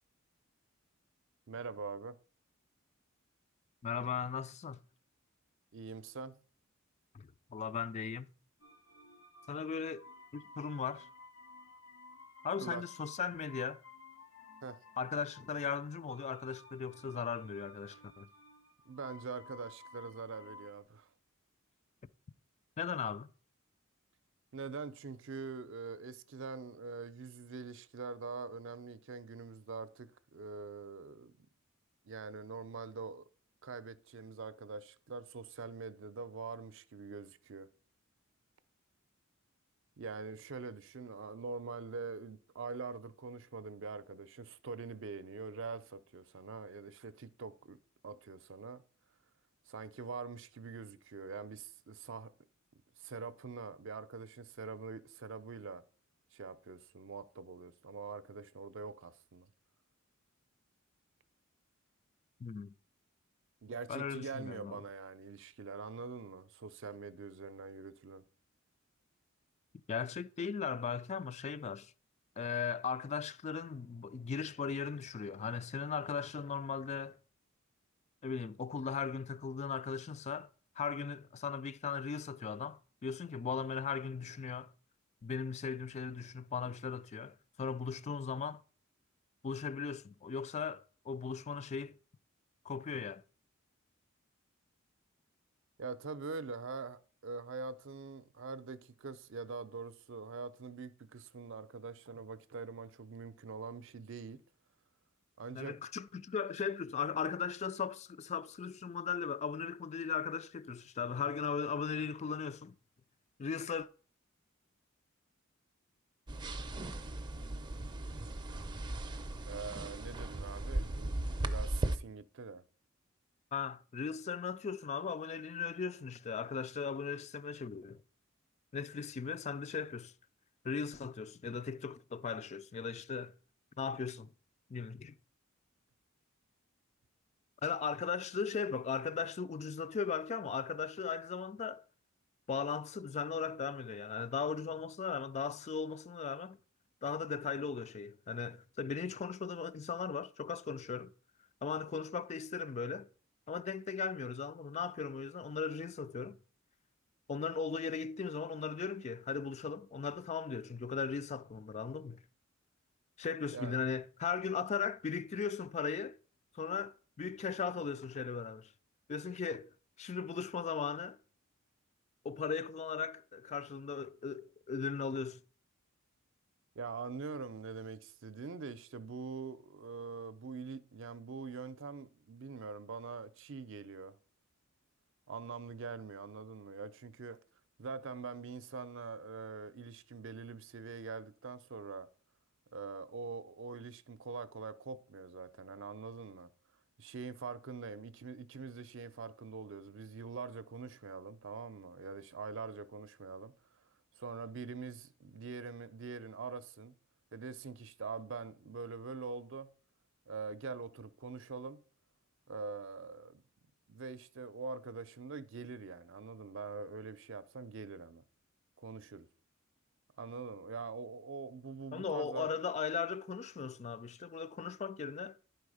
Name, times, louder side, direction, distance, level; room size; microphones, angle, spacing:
voice 1, 1.5-2.2 5.7-6.4 12.6-12.8 14.6-14.8 18.9-21.1 24.5-31.5 32.0-33.3 33.6-37.7 40.0-47.8 48.0-48.8 49.7-52.3 53.0-55.8 56.3-59.5 63.6-68.2 95.8-104.4 105.4-105.8 119.5-122.6 163.5-163.8 176.8-184.2 185.3-187.4 187.8-192.1 192.7-196.5 197.0-203.5 204.2-206.9 207.3-209.7 210.3-211.8 212.5-213.4 213.9-218.2 218.8-219.3 220.2-222.5, right 4 dB, 65° right, 0.6 m, -44 dB
voice 2, 3.8-4.8 7.1-8.3 9.5-10.0 10.3-11.1 12.4-13.8 15.0-18.3 22.8-23.3 62.4-62.7 63.9-64.8 69.9-71.9 72.4-77.2 78.2-80.5 80.8-84.7 85.2-88.6 89.4-92.0 92.7-93.2 105.5-112.7 113.4-113.9 123.5-128.0 128.7-130.1 130.6-133.3 133.8-134.3 134.7-135.1 137.6-141.8 142.5-146.6 147.0-151.1 151.6-153.1 153.5-156.4 157.3-162.2 163.2-166.2 166.5-168.7 169.1-169.7 170.0-171.2 172.2-175.4 221.9-225.4, left 6 dB, 35° left, 0.3 m, -38 dB
sound 1, 8.6-20.8, left 3 dB, 85° left, 2.3 m, -55 dB
Wooden Blade, 116.3-122.0, right 1 dB, 20° right, 0.5 m, -37 dB
11.0 x 4.6 x 4.9 m
head